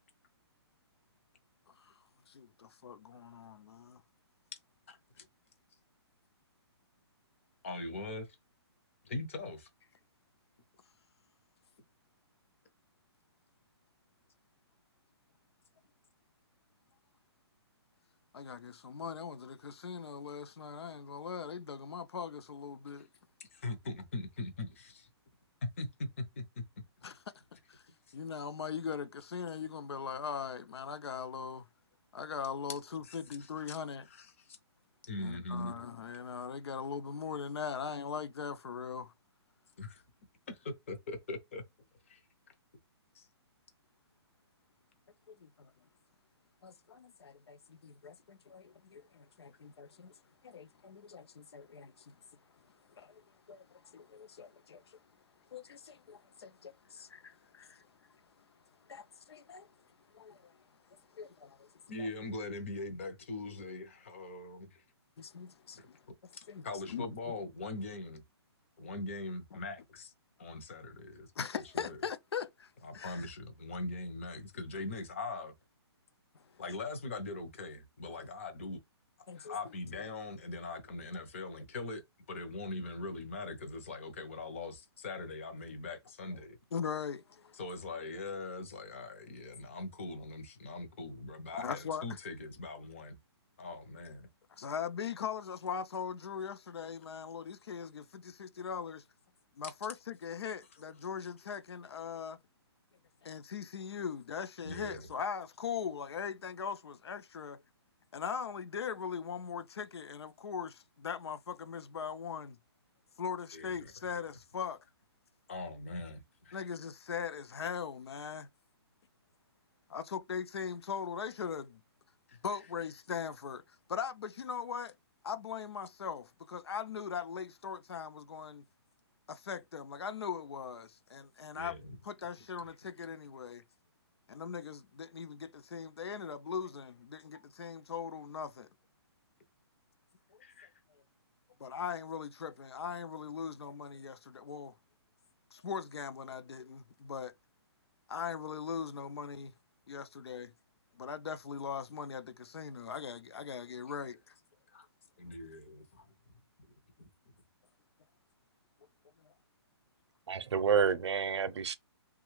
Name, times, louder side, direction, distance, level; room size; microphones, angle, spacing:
voice 1, 2.3-4.0 18.3-23.1 27.0-27.2 27.7-27.8 28.1-31.6 32.1-34.1 35.2-39.1 45.3-45.7 46.6-50.1 50.4-52.2 52.9-55.0 55.5-57.8 58.9-59.7 60.1-60.6 60.9-61.7 62.0-62.1 65.2-67.4 69.5-69.6 71.4-73.3 76.3-76.6 79.3-79.6 86.7-87.6 91.6-92.1 94.6-99.0 99.6-102.4 103.2-107.6 108.1-112.6 113.2-114.8 116.5-118.5 119.9-121.8 122.4-123.6 123.9-124.9 125.2-128.6 129.3-131.8 132.0-133.6 134.3-138.7 140.3-140.4 140.9-141.0 141.6-144.7 145.5-147.3 148.1-149.5 149.9-150.5 150.9-154.3 159.2-159.3, left 7 dB, 70° left, 0.5 m, -40 dB
voice 2, 7.6-8.3 9.0-9.7 23.4-25.1 25.6-26.6 27.0-27.2 33.1-33.8 34.1-34.6 35.1-35.8 39.8-40.0 40.5-41.6 42.1-42.2 43.1-43.3 61.9-64.8 65.7-65.9 66.3-68.2 68.8-70.1 70.4-71.3 71.7-72.0 72.8-75.5 76.6-78.8 79.4-82.0 82.3-86.6 87.5-93.2 93.6-94.3 104.6-105.1 113.5-113.9 115.5-116.6 122.3-122.4 131.5-132.0 137.3-137.4 140.4-140.7 154.7-154.9 155.2-156.0 157.0-157.1, left 2 dB, 30° left, 0.6 m, -41 dB
voice 3, 160.3-161.7, right 7 dB, 80° right, 0.6 m, -29 dB
3.0 x 2.3 x 3.0 m
hypercardioid pair, 180°, 14 cm